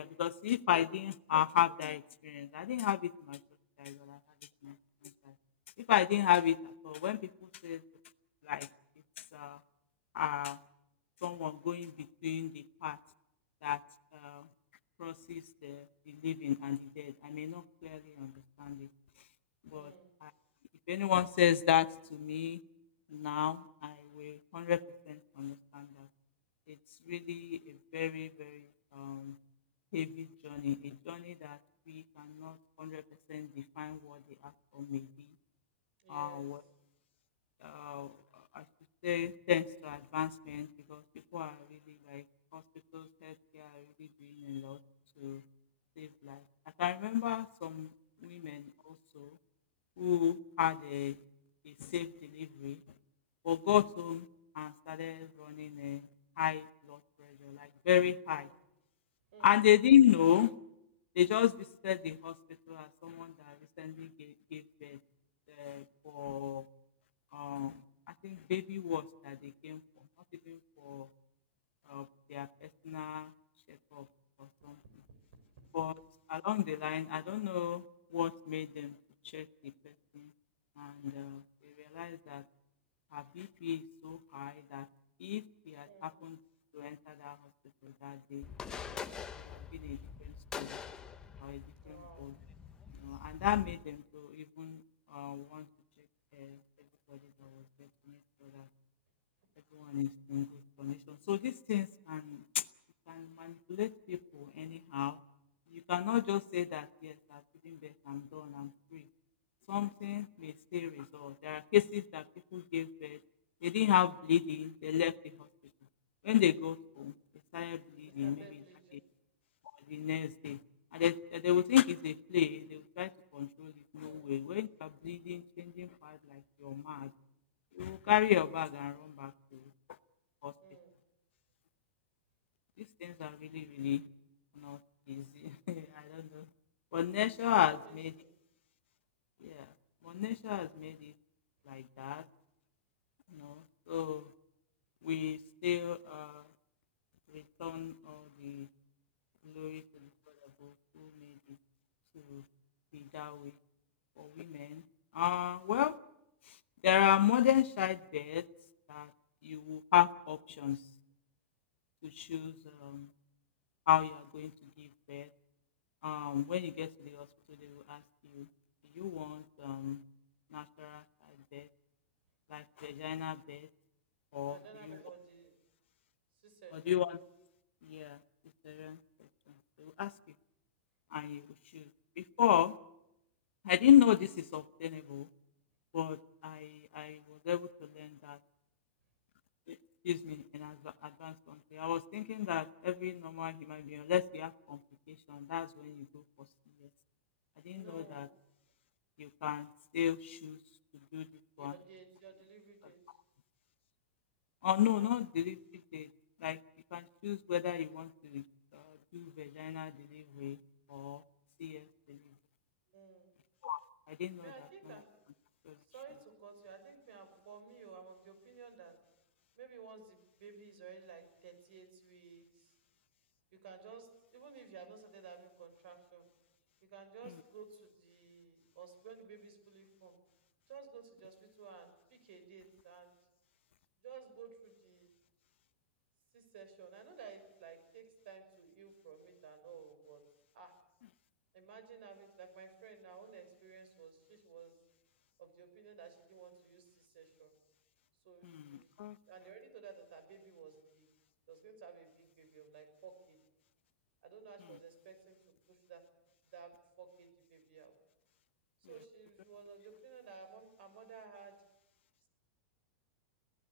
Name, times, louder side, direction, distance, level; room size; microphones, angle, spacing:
voice 1, 0.0-3.4 3.8-4.2 4.6-4.8 5.8-7.8 8.4-8.7 9.3-9.6 10.1-10.6 11.2-13.0 13.6-13.8 14.1-14.5 15.0-18.3 18.6-18.9 19.7-19.9 20.2-20.3 20.9-22.6 23.1-26.1 26.7-26.8 27.1-28.7 28.9-29.4 29.9-31.6 31.9-33.0 33.3-34.2 34.7-35.3 36.1-36.6 37.6-38.2 38.5-38.6 39.0-41.0 41.3-42.2 42.5-42.6 42.9-44.8 45.2-45.4 46.0-46.4 46.8-47.9 48.2-49.3 50.0-51.2 51.6-52.8 53.4-54.3 54.6-56.1 56.4-58.5 59.4-60.5 61.2-62.4 62.7-65.0 65.6-66.7 67.3-67.8 68.2-69.8 70.5-71.1 71.9-73.3 73.9-74.1 74.4-74.8 75.7-75.9 76.3-77.8 78.1-79.0 79.3-79.7 80.1-80.3 80.8-82.4 83.1-84.9 85.2-86.4 86.7-87.4 87.8-88.4 88.7-89.0 89.5-90.0 90.2-90.8 91.4-92.4 93.0-94.8 95.1-95.7 96.3-96.6 97.1-97.6 98.1-98.2 98.4-98.7 99.7-102.6 103.1-105.2 105.7-109.0 109.7-112.2 112.5-113.2 113.6-115.5 116.2-117.1 117.5-118.5 119.9-120.6 120.9-127.1 127.7-129.6 130.4-130.5 132.8-134.0 134.6-134.8 135.1-136.5 136.9-138.1 139.4-139.7 140.0-141.1 141.7-142.2 143.3-144.3 145.0-146.4 147.3-148.7 149.4-150.1 150.4-151.4 152.3-152.4 152.9-153.5 154.2-154.8 155.1-156.0 156.8-158.5 158.9-159.1 159.4-160.8 162.0-163.1 163.9-165.3 166.0-167.3 167.6-168.0 168.3-168.5 168.9-170.0 170.5-171.0 171.5-171.7 172.5-173.7 174.3-175.0 176.7-177.2 177.8-178.2 178.6-179.0 179.8-180.1 181.1-181.5 181.7-181.9 182.2-182.8 183.6-185.3 185.9-188.4 189.7-189.8 190.0-194.8 195.1-196.2 197.6-198.3 199.2-199.7 199.9-200.6 201.1-201.3 201.6-201.7 204.6-205.6 205.9-206.1 206.4-206.6 206.9-208.4 208.7-210.6 210.9-211.2 211.6-212.2 213.6-213.8 214.1-214.5 214.9-215.0 215.7-215.8 248.4-249.2, left 11 dB, 80° left, 0.8 m, -34 dB
voice 2, 19.7-20.1 36.0-36.5 58.3-58.6 59.3-59.5 85.8-86.1 91.8-92.3 118.1-119.0 124.0-124.2 130.6-130.9 137.5-138.4 174.5-175.5 176.4-177.0 197.7-198.3 201.6-203.0 205.0-205.1 212.9-213.3 214.4-215.1 215.9-218.9 219.6-222.7 223.6-226.2 226.9-230.2 230.7-233.1 234.0-235.1 236.3-240.2 240.5-240.7 241.5-244.7 245.4-247.5 248.2-248.9 249.3-251.1 251.5-253.4 254.2-255.4 255.9-256.0 256.5-257.9 258.9-261.6, right 6 dB, 65° right, 6.5 m, -54 dB
sound 1, 88.4-93.7, left 7 dB, 10° left, 0.8 m, -45 dB
27.0 x 17.5 x 8.4 m
supercardioid pair, 175°, 6 cm